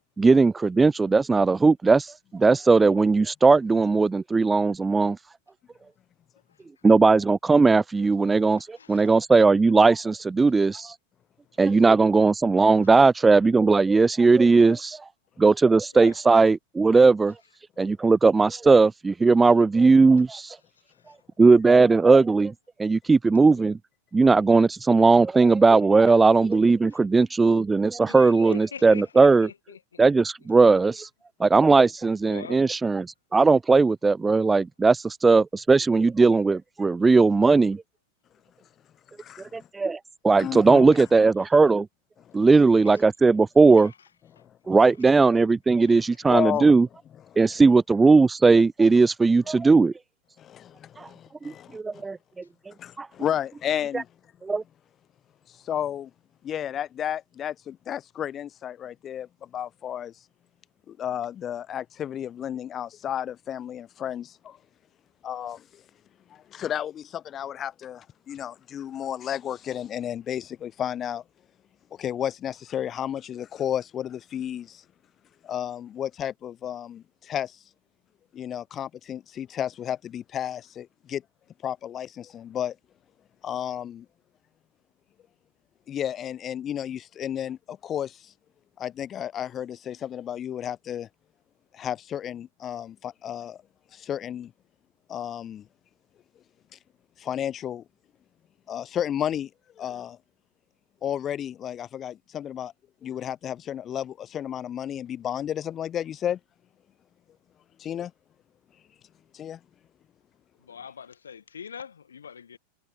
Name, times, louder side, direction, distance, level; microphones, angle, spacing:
voice 1, 0.2-5.2 6.8-11.0 11.6-15.0 15.4-17.3 17.8-20.6 21.4-22.5 22.8-23.8 24.1-29.5 30.0-31.1 31.4-37.8 39.5-40.0 40.2-41.9 42.3-43.9 44.7-46.9 47.4-49.9 51.0-51.1 51.4-52.2 53.0-53.1 53.9-54.0 54.4-54.6, right 4 dB, 10° right, 0.3 m, -18 dB
voice 2, 8.7-9.1 15.9-16.1 21.1-21.2 26.9-27.0 28.1-30.0 32.2-32.6 42.8-42.9 43.8-43.9 45.9-46.1 110.6-112.6, left 7 dB, 70° left, 1.5 m, -42 dB
voice 3, 39.2-39.5 40.4-40.9 42.3-42.5 46.3-46.7 50.4-52.0 52.8-54.1 55.6-56.1 56.4-59.3 59.5-60.1 60.9-64.6 65.2-65.6 66.3-71.2 72.0-74.8 75.4-77.6 78.3-81.2 81.6-82.8 83.4-84.1 85.9-88.3 88.8-91.1 91.7-93.6 93.9-94.5 95.1-95.6 97.2-97.8 98.7-99.5 99.8-100.2 101.0-102.7 103.0-106.4 107.8-108.1 109.3-109.6, left 10 dB, 25° left, 0.7 m, -32 dB
figure-of-eight pair, 90°, 0 cm